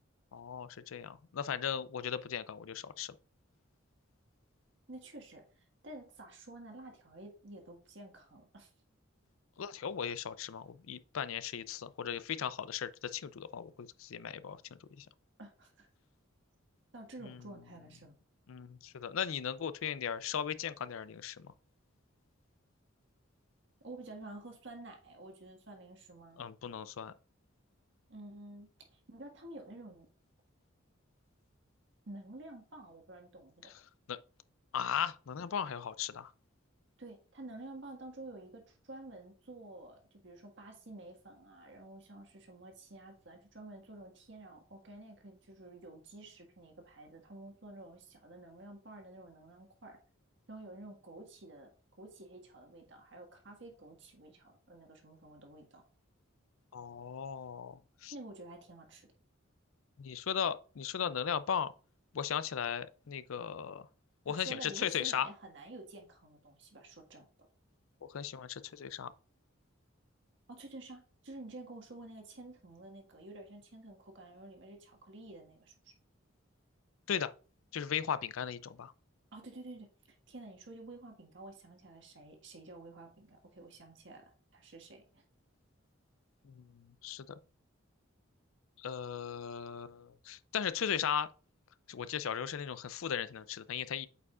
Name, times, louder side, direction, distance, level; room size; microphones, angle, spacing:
voice 1, 0.3-3.2 9.6-14.6 15.0-15.1 17.2-17.4 18.5-21.5 26.4-27.1 33.6-33.7 34.1-34.2 34.7-36.3 56.7-58.1 60.0-61.7 62.1-63.9 64.3-65.3 68.0-69.1 77.1-77.3 77.7-78.9 86.4-87.4 88.8-91.3 91.9-94.1, left 8 dB, 75° left, 0.4 m, -37 dB
voice 2, 4.9-8.7 15.4-15.9 16.9-18.1 23.8-26.5 28.1-30.1 32.1-33.7 37.0-50.0 50.5-51.7 52.0-55.8 58.1-59.1 64.3-67.3 70.5-75.9 79.3-79.9 80.3-85.2, right 2 dB, 60° right, 1.7 m, -50 dB
8.2 x 4.9 x 2.4 m
head